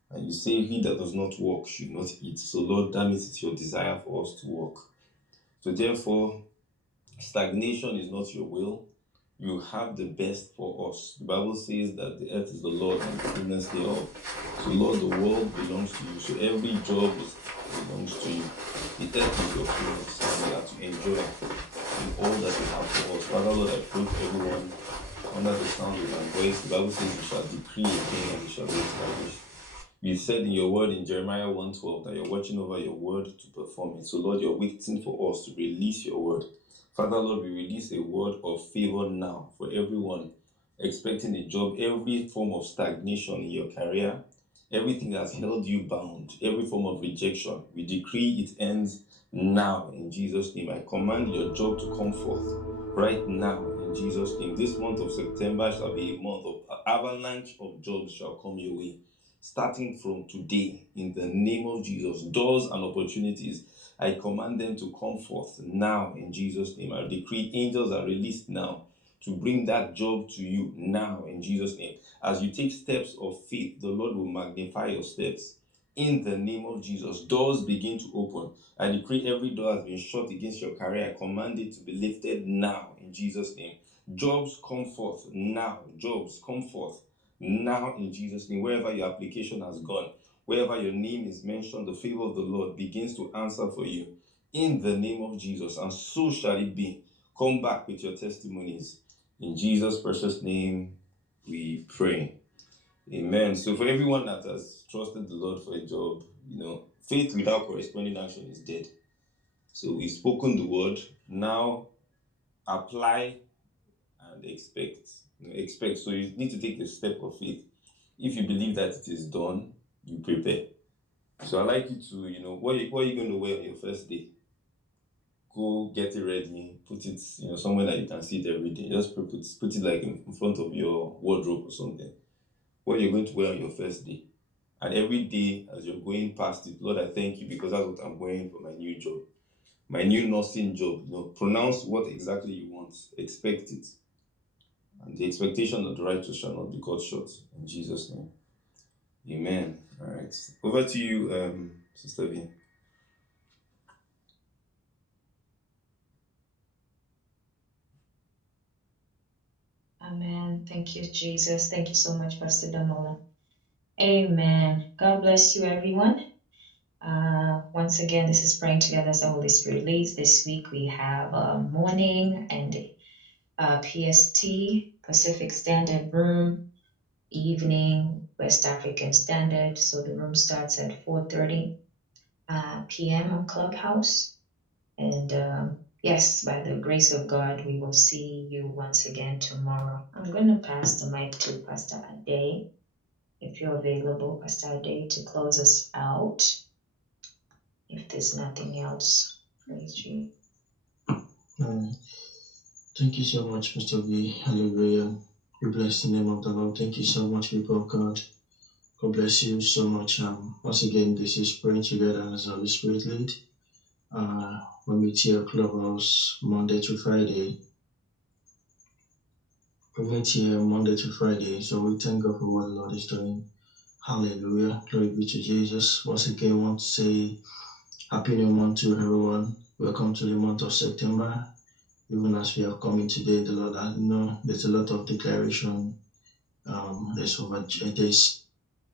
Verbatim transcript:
And you say, he that does not work should not eat. So, Lord, that means it's your desire for us to work. So, therefore, stagnation is not your will. You have the best for us. The Bible says that the earth is the Lord and the fullness thereof. So, Lord, the world belongs to you. So, every job is, belongs to you. The earth is your fullness, and we are to enjoy in all that you have for us. Father, Lord, I pray for everyone under the sound of my voice. The Bible says you shall decree a thing and it shall be established. You said in your word in Jeremiah one twelve that you're watching over your word to perform it. So, Lord, you're waiting for us to release your word. Father, Lord, we release a word of favor now for everyone expecting a job, every form of stagnation in your career, everything that's held you bound, every form of rejection. We decree it ends now in Jesus' name. I command your job to come forth right now in Jesus' name. This month of September shall be a month of avalanche of jobs shall come your way. Starting from today, in the name of Jesus, doors and opportunities, I command them to come forth now in Jesus' name. I decree angels are released now to bring that job to you now in Jesus' name. As you take steps of faith, the Lord will magnify your steps. In the name of Jesus, doors begin to open. I decree every door has been shut against your career. I command it to be lifted now in Jesus' name. Jobs come forth now. Jobs come forth now in Jesus' name. Wherever your application has gone, wherever your name is mentioned, the favor of the Lord begins to answer for you in the name of Jesus. And so shall it be. Come back with your testimonies. In Jesus' precious name, we pray. Amen. So for everyone that has trusted the Lord for a job, you know, faith without corresponding action is dead. So we've spoken the word. Now apply and expect. You know, expect. So you need to take a step of faith. If you believe that it is done, you prepare. So I like you to, you know, what, what are you going to wear on your first day? Go get it ready, put it, you know, somewhere that you can see it every day. Just put, put it like in front of your wardrobe or something. What you're going to wear on your first day. And every day as you're going past it, Lord, I thank you because that's what I'm wearing for my new job. My new nursing job. You know, pronounce what exactly you want. Expect it. And the expectation of the righteous shall not be cut short. In Jesus' name. Amen. All right. Over to you, um, Sister V. Amen. Thank you, Jesus. Thank you so much, Pastor Damola. Amen. God bless you, everyone. Uh, once again, this is Praying Together as the Holy Spirit leads. This week we have uh, morning and uh, P S T, Pacific Standard Room, evening, West African Standard. So the room starts at four thirty uh, p.m. on Clubhouse. And um, yes, by the grace of God, we will see you once again tomorrow. I'm going to pass the mic to Pastor Ade, if you're available, Pastor Ade, to close us out. If there's nothing else, praise you. Um, thank you so much, Mister V. Hallelujah. We bless the name of the Lord. Thank you so much, people of God. God bless you so much. Um, once again, this is Praying Together as the Holy Spirit lead. Uh, we meet here at Clubhouse Monday to Friday. We meet here Monday to Friday, so we thank God for what the Lord is doing. Hallelujah. Glory be to Jesus. Once again, I want to say Happy New Month to everyone. Welcome to the month of September. Even as we have come in today, the Lord, I know there's a lot of declaration. Um, there's over there's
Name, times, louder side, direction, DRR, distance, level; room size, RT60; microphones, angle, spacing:
voice 1, 0.1-4.7 5.6-6.4 7.2-8.8 9.4-14.1 14.6-17.3 17.7-18.5 19.0-21.3 21.8-24.7 25.3-29.4 30.0-36.4 37.0-40.3 40.8-44.2 44.7-48.9 49.3-52.5 53.0-58.9 59.6-68.8 69.2-75.5 76.0-78.5 78.8-83.7 84.1-86.9 87.4-90.1 90.5-94.1 94.5-96.9 97.4-98.9 99.4-100.9 101.4-102.3 103.1-106.8 107.1-108.8 109.7-111.8 112.7-113.3 114.2-117.5 118.2-119.7 120.1-120.6 121.4-124.2 125.5-132.1 132.9-134.2 134.8-139.2 139.9-143.9 145.1-148.3 149.2-152.4, left 2 dB, 10° left, -1 dB, 0.5 m, -30 dB
sound 1, 12.7-29.8, equal, 15° right, 1.1 m, -35 dB
sound 2, 50.9-56.1, left 1 dB, 70° left, 1.2 m, -34 dB
voice 2, 160.0-163.2 164.0-166.2 167.0-172.9 173.6-174.8 175.1-176.6 177.3-181.6 182.5-184.2 185.0-185.7 186.0-192.0 192.3-192.6 193.5-196.6 197.9-199.3 199.7-200.2, right 3 dB, 50° right, 0 dB, 0.8 m, -25 dB
voice 3, 201.6-202.3 203.0-205.1 205.6-208.1 209.0-213.3 214.1-217.5 220.0-223.4 224.0-227.7 228.1-229.5 229.8-231.4 232.1-235.9 236.7-238.3, left 1 dB, 55° left, -1 dB, 0.8 m, -26 dB
2.4 x 2.4 x 2.4 m, 0.35 s
head